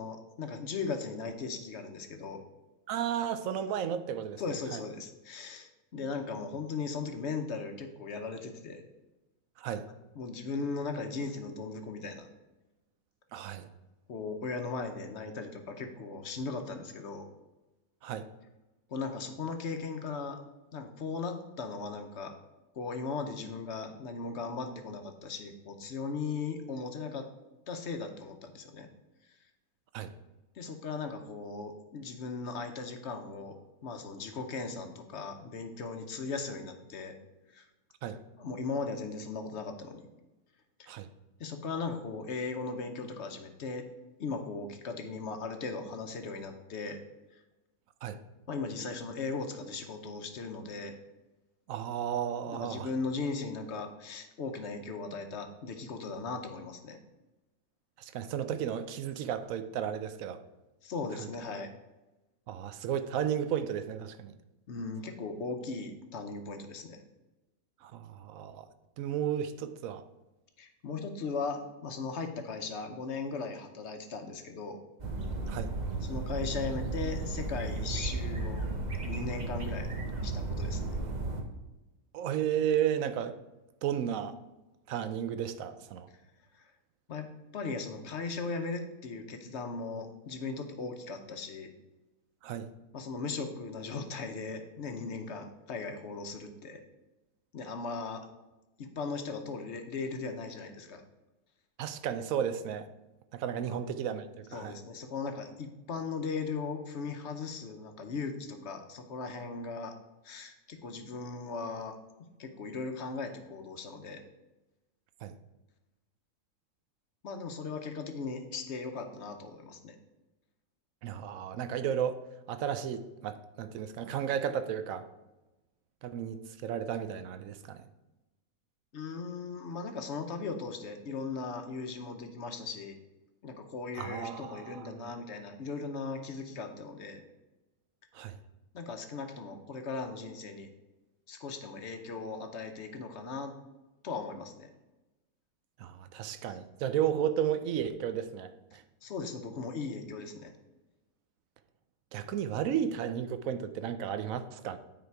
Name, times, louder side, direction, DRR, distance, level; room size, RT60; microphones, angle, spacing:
voice 1, 0.0-2.4 4.4-8.8 10.1-12.3 14.1-17.3 18.9-20.4 20.7-22.3 22.8-27.3 27.7-28.9 30.5-33.6 33.8-37.1 37.5-37.7 38.4-40.0 40.8-40.9 41.4-43.8 44.2-47.0 48.5-50.9 52.5-57.0 60.8-61.7 64.7-67.0 70.6-74.8 76.0-78.7 79.0-79.9 80.2-81.0 86.5-86.7 87.1-87.3 87.5-91.7 92.9-96.8 97.5-98.2 98.8-101.0 103.6-103.8 104.5-109.9 110.2-112.0 112.4-114.2 117.2-119.9 128.9-133.0 133.4-137.2 138.7-140.7 141.3-143.5 144.0-144.7 146.5-146.6 149.0-150.5, left 4 dB, 55° left, 6 dB, 1.0 m, -38 dB
voice 2, 2.9-4.4 4.7-4.8 9.6-9.8 13.3-13.7 18.0-18.3 29.9-30.1 38.0-38.2 40.9-41.1 48.0-48.2 51.7-52.9 58.0-60.4 62.5-64.3 67.8-68.7 69.0-70.0 75.5-75.7 82.1-83.4 83.8-84.4 84.9-86.1 92.4-92.7 101.8-102.9 103.3-104.7 115.2-115.3 121.0-122.2 122.5-125.0 126.0-127.8 134.0-134.9 138.1-138.4 145.8-148.8 152.1-154.8, right 9 dB, 75° right, 11 dB, 1.0 m, -33 dB
sound 1, 75.0-81.4, right 2 dB, 35° right, 0.8 m, -34 dB
9.5 x 4.1 x 4.6 m, 1.0 s
omnidirectional pair, 1.5 m